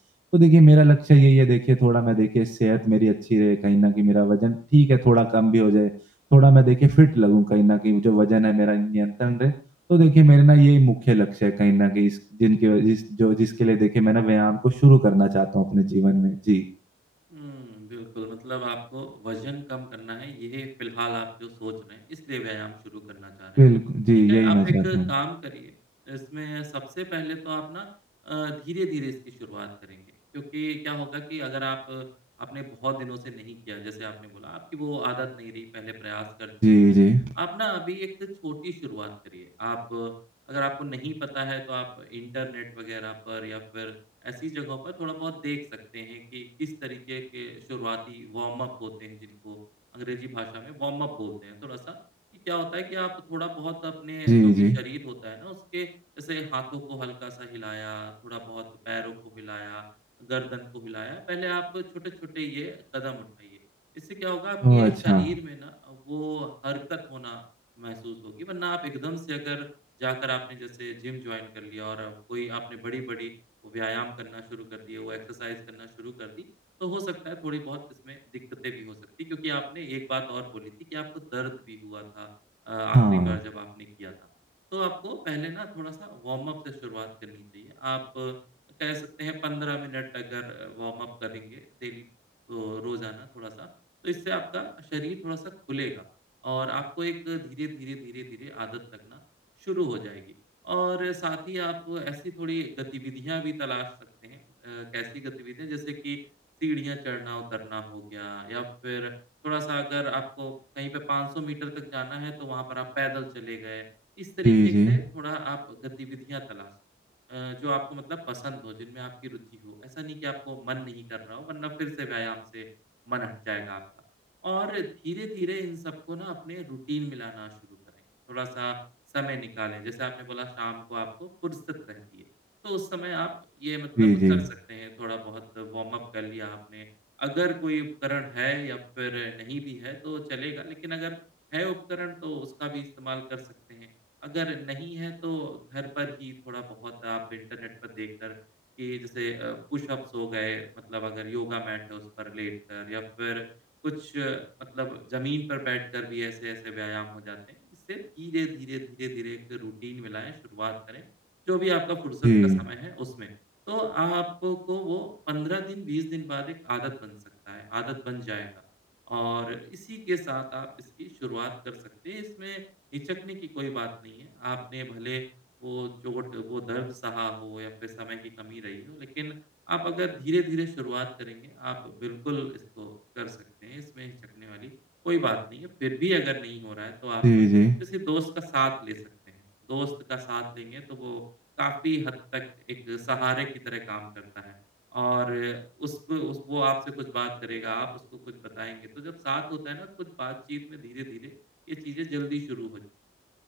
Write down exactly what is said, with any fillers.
तो देखिए मेरा लक्ष्य यही है, देखिए थोड़ा मैं देखिए सेहत मेरी अच्छी रहे, कहीं न कहीं मेरा वज़न ठीक है थोड़ा कम भी हो जाए, थोड़ा मैं देखिए फिट लगूँ कहीं न कहीं, जो वज़न है मेरा नियंत्रण रहे। तो देखिए मेरे ना यही मुख्य लक्ष्य है कहीं न कहीं, इस जिनकी वजह जिस जो जिसके लिए देखिए मैं ना व्यायाम को शुरू करना चाहता हूँ अपने जीवन में। जी। हुँ, बिल्कुल मतलब आपको वज़न कम करना है, ये फ़िलहाल आप जो सोच रहे हैं, इसलिए व्यायाम शुरू करना चाह रहे हैं। बिल्कु जी, ठीक है, यही मैं आप एक चाहता हूँ। काम करिए, इसमें सबसे पहले तो आप ना अ, धीरे-धीरे इसकी शुरुआत करेंगे। क्योंकि क्या होगा कि अगर आप आपने बहुत दिनों से नहीं किया, जैसे आपने बोला आपकी वो आदत नहीं रही, पहले प्रयास कर चुके जी, हैं। जी। आप ना अभी एक छोटी शुरुआत करिए। आप अगर आपको नहीं पता है तो आप इंटरनेट वग़ैरह पर या फिर ऐसी जगहों पर थोड़ा-बहुत देख सकते हैं कि किस तरीके के शुरुआती वार्म अप होते हैं, जिनको अंग्रेज़ी भाषा में वार्म अप बोलते हैं थोड़ा-सा। कि क्या होता है कि आप थोड़ा-बहुत अपने जो जी, भी जी। शरीर होता है ना, उसके जैसे हाथों को हल्का-सा हिलाया, थोड़ा-बहुत पैरों को हिलाया, गर्दन को हिलाया। पहले आप छोटे-छोटे ये कदम उठाइए। इससे क्या होगा ओह! आपके अच्छा। शरीर में ना वो हरकत होना महसूस होगी, वरना आप एकदम से अगर जाकर आपने जैसे जिम जॉइन कर लिया और कोई आपने बड़ी-बड़ी व्यायाम करना शुरू कर दिए, वो एक्सरसाइज़ करना शुरू कर दी, तो हो सकता है थोड़ी बहुत इसमें दिक्कतें भी हो सकती हैं। क्योंकि आपने एक बात और बोली थी कि आपको दर्द भी हुआ था अ, आखिरी हाँ। बार जब आपने किया था। तो आपको पहले ना थोड़ा-सा वार्म अप से शुरुआत करनी चाहिए। आप कह सकते हैं पंद्रह मिनट अगर वार्म अप करेंगे डेली, तो रोज़ाना थोड़ा-सा, तो इससे आपका शरीर थोड़ा-सा खुलेगा और आपको एक धीरे-धीरे, धीरे-धीरे आदत लगना शुरू हो जाएगी। और साथ ही आप ऐसी थोड़ी गतिविधियाँ भी तलाश सकते हैं। अ, कैसी गतिविधियाँ? जैसे कि सीढ़ियाँ चढ़ना-उतरना हो गया या फिर थोड़ा-सा अगर आपको कहीं पे पाँच सौ मीटर तक जाना है, तो वहाँ पर आप पैदल चले गए। इस जी, तरीके जी। से थोड़ा आप गतिविधियाँ तलाश अ, जो आपको मतलब पसंद हो, जिनमें आपकी रुचि हो। ऐसा नहीं कि आपको मन नहीं कर रहा हो, वरना फिर से व्यायाम से मन हट जाएगा आपका। और धीरे-धीरे इन सबको ना अपने रूटीन में लाना शुरू करें। थोड़ा-सा समय निकालें, जैसे आपने बोला शाम को आपको फुर्सत रहती है, तो उस समय आप ये जी, मतलब जी। कर सकते हैं, थोड़ा बहुत वार्म अप कर लिया आपने। अगर कोई उपकरण है या फिर नहीं भी है तो चलेगा, लेकिन अगर है उपकरण तो उसका भी इस्तेमाल कर सकते हैं। अगर नहीं है तो घर पर ही थोड़ा बहुत आप इंटरनेट पर देखकर कि जैसे अ, पुशअप्स हो गए, मतलब अगर योगा मैट है उस पर लेटकर या फिर कुछ मतलब ज़मीन पर बैठकर भी ऐसे-ऐसे व्यायाम हो जाते हैं। इससे धीरे-धीरे, धीरे-धीरे एक रूटीन में लाएँ, शुरुआत करें, जो भी आपका फुर्सत का जी। समय है उसमें। तो आपको वो पंद्रह दिन, बीस दिन बाद एक आदत बन सकता है, आदत बन जाएगा और इसी के साथ आप इसकी शुरुआत कर सकते हैं। इसमें हिचकने की कोई बात नहीं है। आपने भले वो चोट, वो दर्द सहा हो या फिर समय की कमी रही हो, लेकिन आप अगर धीरे-धीरे शुरुआत करेंगे, आप बिल्कुल इसको कर सकते हैं। इसमें हिचकने वाली कोई बात नहीं है। फिर भी अगर नहीं हो रहा है, तो आप जी, जी। किसी दोस्त का साथ ले सकते हैं। दोस्त का साथ लेंगे तो वो काफ़ी हद तक एक सहारे की तरह काम करता है और उसको उस वो आपसे कुछ बात करेगा, आप उसको कुछ बताएँगे। तो जब साथ होता है ना, कुछ बातचीत में धीरे-धीरे ये चीज़ें जल्दी शुरू हो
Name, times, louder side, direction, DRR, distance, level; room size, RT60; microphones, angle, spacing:
voice 1, 0.3-5.9 6.3-9.5 9.9-16.6 23.6-25.1 36.6-37.2 54.3-54.8 64.6-65.3 82.9-83.4 114.4-115.0 134.0-134.4 162.2-162.6 187.2-187.8, right 2 dB, 45° right, 5 dB, 0.7 m, -17 dB
voice 2, 17.3-23.6 24.1-25.7 26.1-27.9 28.2-30.1 30.3-32.0 32.4-36.5 36.8-36.9 37.4-40.1 40.5-43.9 44.2-45.6 45.9-49.6 49.9-51.9 52.5-55.9 56.2-59.8 60.2-61.8 62.3-63.6 64.2-67.4 67.8-69.6 70.0-73.3 73.6-76.4 76.8-77.8 78.0-78.2 78.6-81.0 81.3-82.3 82.7-84.1 84.7-88.3 88.8-92.0 92.5-93.7 94.0-95.4 95.7-96.0 96.4-99.2 99.7-100.2 100.6-103.9 104.2-106.2 106.6-109.1 109.4-113.8 114.2-116.7 117.3-122.7 123.1-123.8 124.4-127.5 128.3-128.8 129.1-131.6 131.9-132.2 132.6-133.3 133.6-134.4 134.7-136.8 137.2-141.2 141.5-143.4 143.7-143.9 144.2-148.3 148.8-153.4 153.8-154.4 154.7-157.6 157.9-161.0 161.5-163.3 163.7-167.2 167.5-168.5 169.1-170.7 171.0-171.8 172.0-172.6 172.9-175.2 175.6-179.3 179.7-183.4 183.6-184.7 185.0-187.2 187.8-189.0 189.7-191.2 191.6-192.4 192.7-194.5 194.9-197.9 198.3-201.3 201.7-202.8, right 2 dB, 65° right, 4 dB, 2.7 m, -33 dB
27.0 x 11.0 x 2.6 m, 0.31 s
head